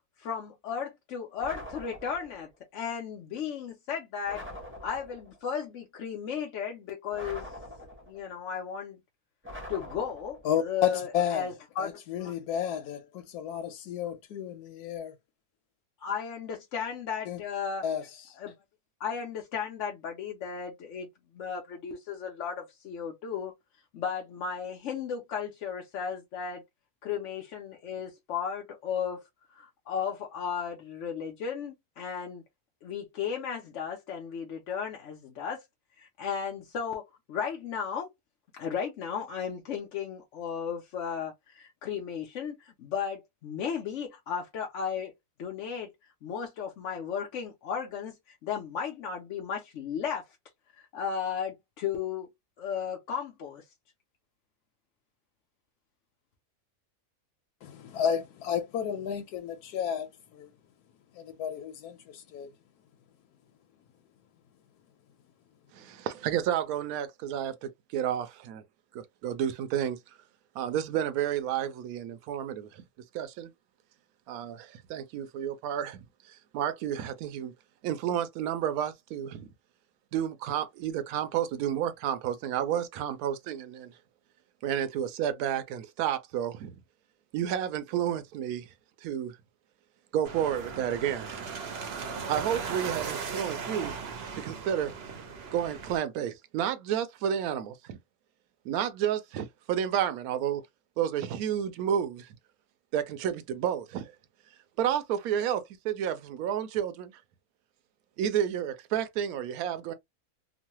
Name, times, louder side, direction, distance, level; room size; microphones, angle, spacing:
voice 1, 0.2-4.4 4.8-7.5 8.1-9.0 9.7-12.3 16.0-17.8 18.4-18.5 19.0-21.1 21.3-23.5 23.9-26.6 27.0-29.2 29.5-32.4 32.8-35.6 36.0-38.1 38.5-45.1 45.4-45.9 46.2-50.2 50.7-52.3 52.6-53.6, left 7 dB, 60° left, 0.9 m, -35 dB
sound 1, 1.4-2.5 4.3-5.4 7.1-8.3 9.4-10.6, left 1 dB, 10° right, 0.6 m, -44 dB
voice 2, 10.4-11.5 11.8-15.2 17.3-17.4 17.8-18.4 57.6-60.5 61.1-62.5, left 8 dB, 85° left, 1.2 m, -32 dB
voice 3, 65.7-68.6 69.2-70.0 70.5-72.8 73.1-73.5 74.3-76.0 76.3-77.5 77.8-79.5 80.1-83.9 84.6-86.7 87.3-88.7 89.0-89.4 90.1-91.5 92.3-94.9 95.5-98.0 98.6-100.6 101.0-102.3 102.9-104.1 104.8-107.1 108.2-109.9, right 9 dB, 75° right, 1.0 m, -31 dB
sound 2, 90.3-96.0, right 5 dB, 55° right, 0.8 m, -37 dB
3.1 x 2.0 x 2.8 m
omnidirectional pair, 1.6 m